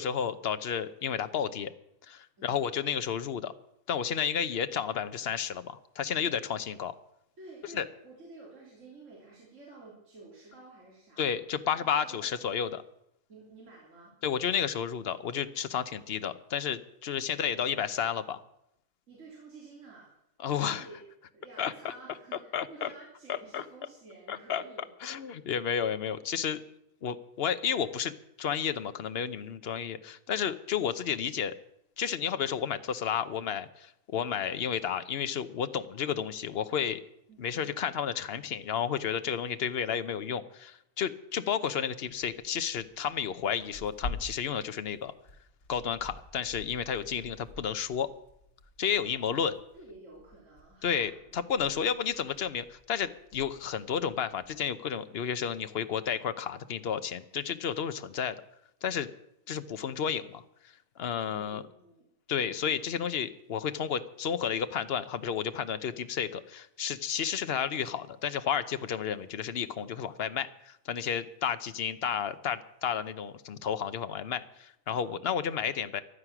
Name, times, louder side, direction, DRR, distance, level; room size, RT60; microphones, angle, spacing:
voice 1, 0.0-1.7 2.1-3.5 3.9-6.9 7.7-7.9 11.2-12.8 14.2-18.4 20.4-20.8 21.6-21.7 22.5-22.9 23.5-23.6 24.3-24.6 25.0-26.6 27.0-28.1 28.4-31.5 32.0-37.0 37.4-45.1 45.7-48.1 48.8-49.5 50.8-58.4 58.8-59.1 59.5-60.4 61.0-61.6 62.3-76.0, left 8 dB, 50° left, 12 dB, 0.8 m, -32 dB
voice 2, 2.4-2.7 7.4-11.3 11.7-12.3 13.3-14.1 17.1-17.9 19.1-20.1 20.5-21.0 21.3-24.9 37.3-37.8 48.9-49.3 49.7-51.3 51.5-51.8 61.2-62.1, right 3 dB, 55° right, -5 dB, 3.6 m, -51 dB
Tearing, 42.0-54.6, left 2 dB, 70° left, 5.1 m, -48 dB
15.0 x 11.5 x 6.0 m, 0.81 s
omnidirectional pair, 1.6 m